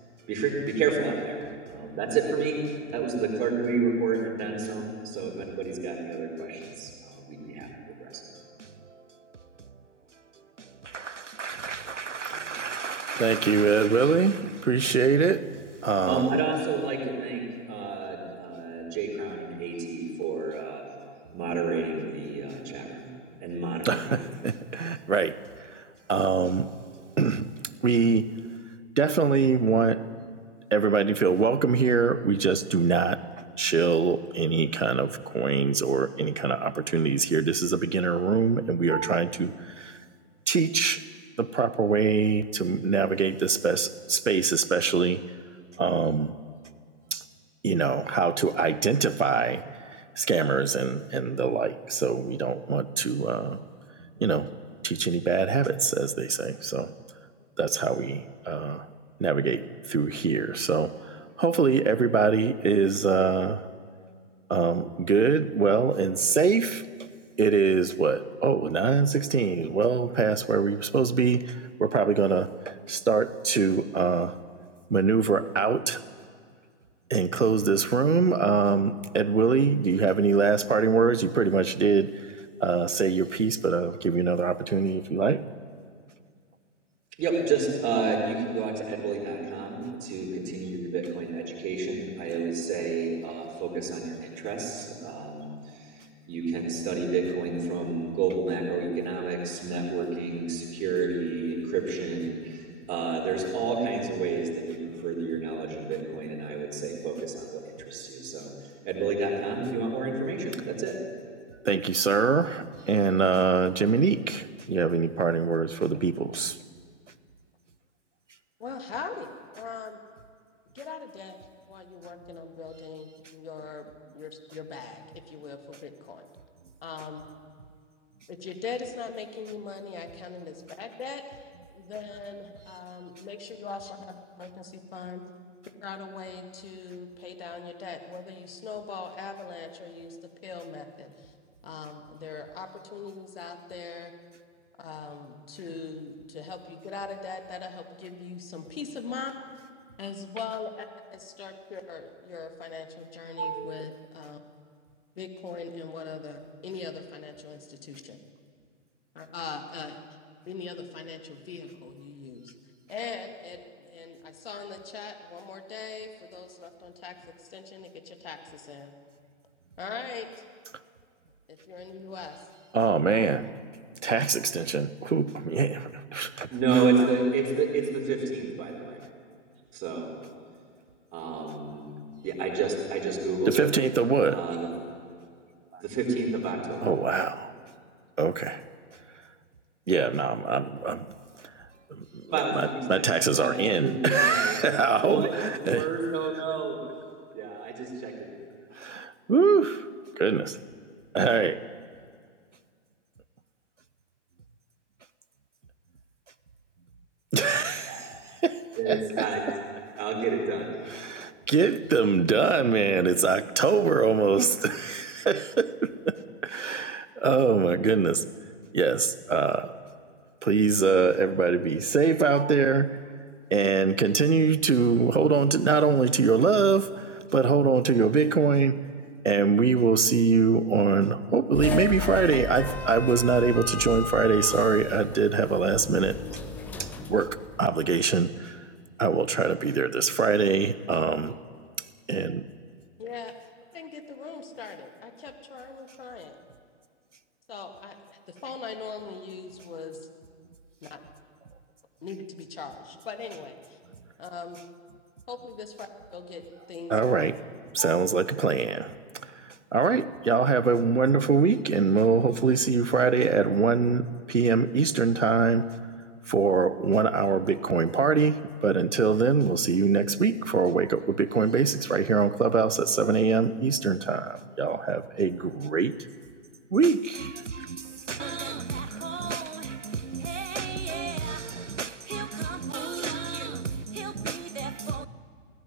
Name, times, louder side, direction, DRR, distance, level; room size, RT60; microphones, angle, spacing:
voice 1, 0.3-1.4 1.7-2.6 2.9-8.3 16.1-21.0 21.3-24.2 87.2-102.6 102.9-111.0 176.5-179.0 179.7-180.1 181.1-181.9 182.2-183.7 184.3-184.7 185.8-186.9 192.3-193.5 193.8-195.5 195.7-196.8 197.3-198.3 207.8-208.0 208.7-209.4 210.0-210.7, right 5 dB, 20° right, 1 dB, 4.3 m, -30 dB
voice 2, 10.6-15.5 15.8-16.4 23.8-25.8 26.1-26.7 27.2-27.5 27.8-28.3 29.0-30.0 30.7-33.2 33.6-40.0 40.5-41.0 41.4-45.2 45.8-46.4 47.1-47.2 47.6-49.6 50.2-53.6 54.0-54.5 54.8-56.9 57.6-58.9 59.2-63.6 64.5-66.8 67.4-74.4 74.9-76.0 77.1-82.3 82.6-85.4 111.6-116.6 153.4-153.8 172.7-173.5 174.0-177.0 183.5-184.4 185.7-185.8 186.8-187.5 188.2-188.6 189.9-191.1 191.9-195.9 198.8-199.9 200.2-200.6 201.1-201.6 207.3-208.1 208.4-208.6 208.9-209.3 210.9-216.2 216.4-218.2 218.7-219.7 220.4-223.0 223.5-228.8 229.2-236.2 236.8-237.3 237.6-238.6 239.0-241.3 242.1-242.5 256.9-257.3 257.7-258.9 259.3-265.7 266.3-275.9 276.7-285.1, right 5 dB, 75° right, 16 dB, 1.0 m, -24 dB
voice 3, 118.6-120.0 120.7-121.4 121.7-123.9 124.1-126.3 126.8-127.2 128.3-135.2 135.8-141.3 141.6-144.1 144.8-149.3 150.0-154.4 155.2-158.2 159.1-160.0 160.5-162.5 162.9-168.9 169.8-170.4 171.5-172.4 243.0-243.3 243.7-246.4 247.5-250.1 250.8-251.0 252.0-253.8 254.2-254.6 255.3-257.4, left 5 dB, 50° left, 7 dB, 2.5 m, -40 dB
sound 1, 231.5-238.1, left 5 dB, 5° left, 0.6 m, -34 dB
22.5 x 18.0 x 9.7 m, 2.2 s
figure-of-eight pair, 125°, 36 cm